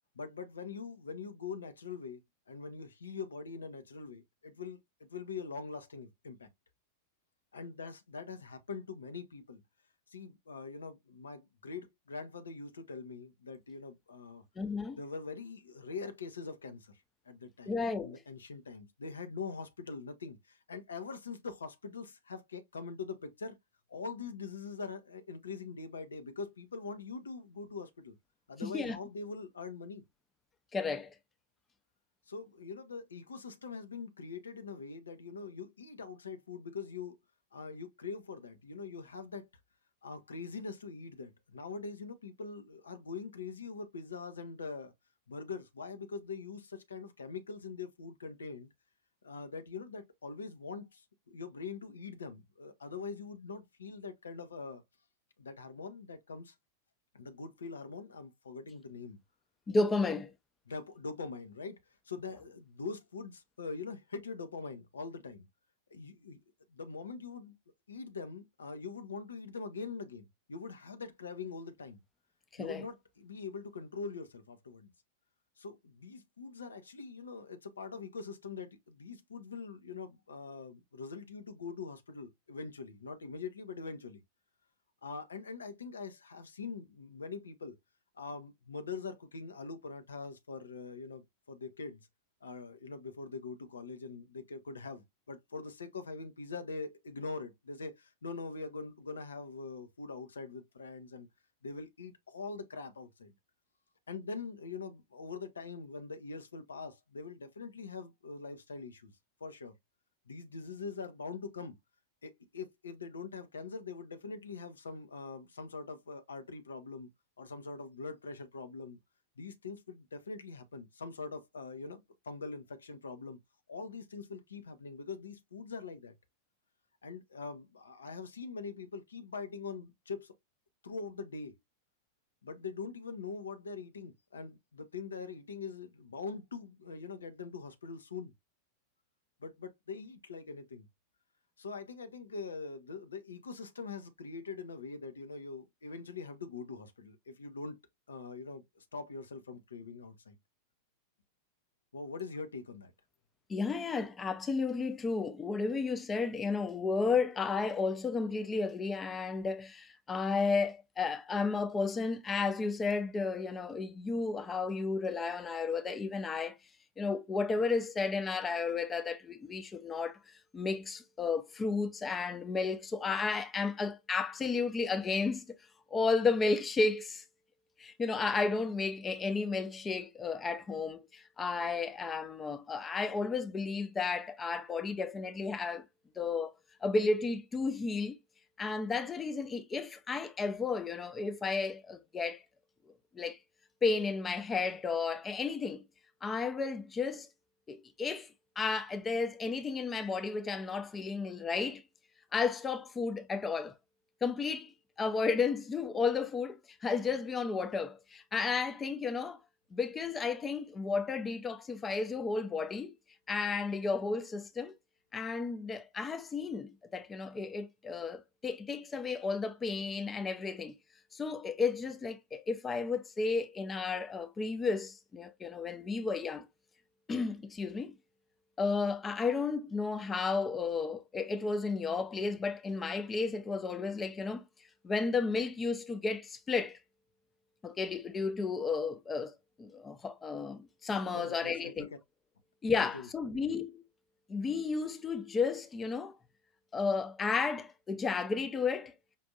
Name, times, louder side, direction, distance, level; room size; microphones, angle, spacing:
voice 1, 0.2-2.2 2.5-6.5 7.5-9.6 10.1-14.4 14.9-16.9 17.3-23.6 23.9-28.2 28.5-30.0 32.3-37.2 37.5-39.5 40.0-44.9 45.3-48.7 49.2-54.8 55.4-56.5 57.1-59.2 60.0-60.1 60.7-61.8 62.1-65.5 65.9-66.4 66.7-67.6 67.9-72.0 72.6-74.9 75.6-84.2 85.0-87.7 88.2-92.0 92.4-101.3 101.6-103.3 104.1-109.1 109.4-109.7 110.3-111.8 112.2-117.1 117.4-119.0 119.4-123.4 123.7-126.1 127.0-130.3 130.8-131.5 132.4-138.3 139.4-140.9 141.6-147.8 148.1-150.4 151.9-152.9 241.1-241.9 242.8-243.1 243.4-243.5, left 4 dB, 70° left, 0.6 m, -43 dB
voice 2, 14.6-15.0 17.7-18.2 28.7-29.0 30.7-31.1 59.7-60.3 72.5-72.8 153.5-166.6 167.0-175.4 175.9-177.2 177.8-185.8 186.2-186.5 186.8-188.2 188.6-192.4 193.1-193.4 193.8-195.8 196.2-197.3 197.7-198.3 198.6-201.8 202.3-203.7 204.2-204.7 205.0-209.4 209.7-212.9 213.3-214.7 215.1-220.7 221.1-226.5 227.1-227.9 228.6-234.4 234.8-236.8 237.6-241.9 242.6-243.8 244.3-246.2 246.7-248.9, left 4 dB, 20° left, 0.6 m, -33 dB
5.3 x 2.5 x 2.4 m
figure-of-eight pair, 90°, 0 cm